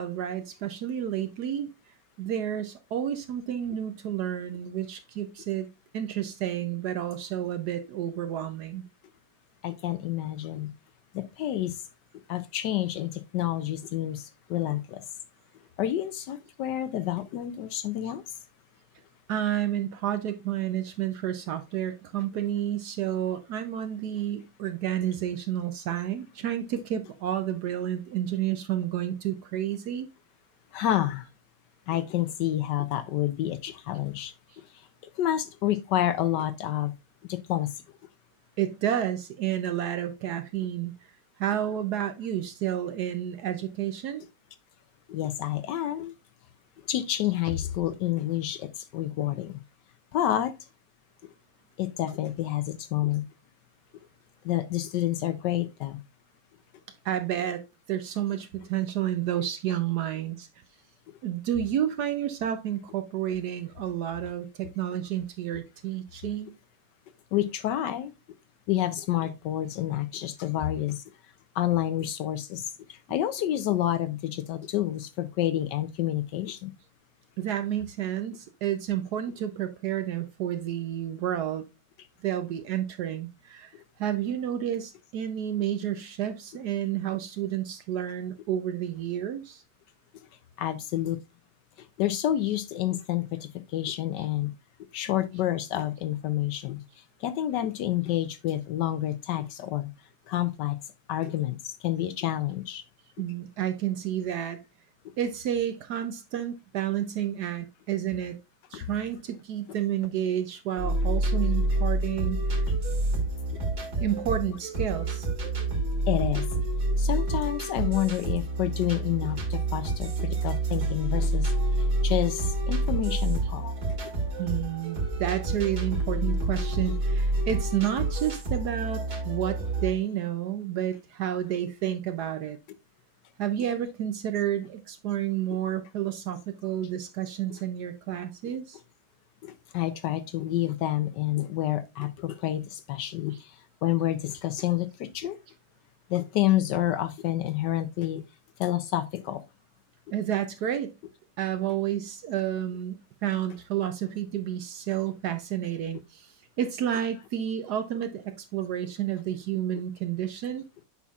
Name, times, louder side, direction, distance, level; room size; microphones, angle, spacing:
voice 1, 0.0-1.7 2.2-5.7 5.9-8.8 19.3-30.1 38.6-40.9 41.4-44.2 57.0-57.6 57.9-60.5 61.2-66.5 77.4-81.6 82.2-83.7 84.0-89.6 103.2-104.6 105.2-108.4 108.7-112.7 114.0-115.3 124.4-132.6 133.4-138.8 150.1-150.9 151.4-160.7, right 11 dB, 70° right, 1.0 m, -30 dB
voice 2, 9.6-10.7 11.1-11.8 12.3-15.0 15.8-18.2 30.7-31.3 31.9-34.3 35.2-36.9 37.3-37.7 45.1-46.1 46.9-49.6 50.1-50.5 51.8-53.2 54.4-56.0 67.3-68.1 68.7-71.0 71.6-72.6 73.1-76.7 90.6-91.2 92.0-94.5 94.9-96.8 97.2-99.9 100.3-100.8 101.1-102.8 116.1-116.5 117.0-121.5 122.0-123.7 139.4-143.4 143.8-145.4 146.1-148.2 148.6-149.4, left 13 dB, 75° left, 1.1 m, -29 dB
sound 1, 110.8-129.9, right 2 dB, 50° right, 2.4 m, -28 dB
8.3 x 5.6 x 2.3 m
omnidirectional pair, 2.1 m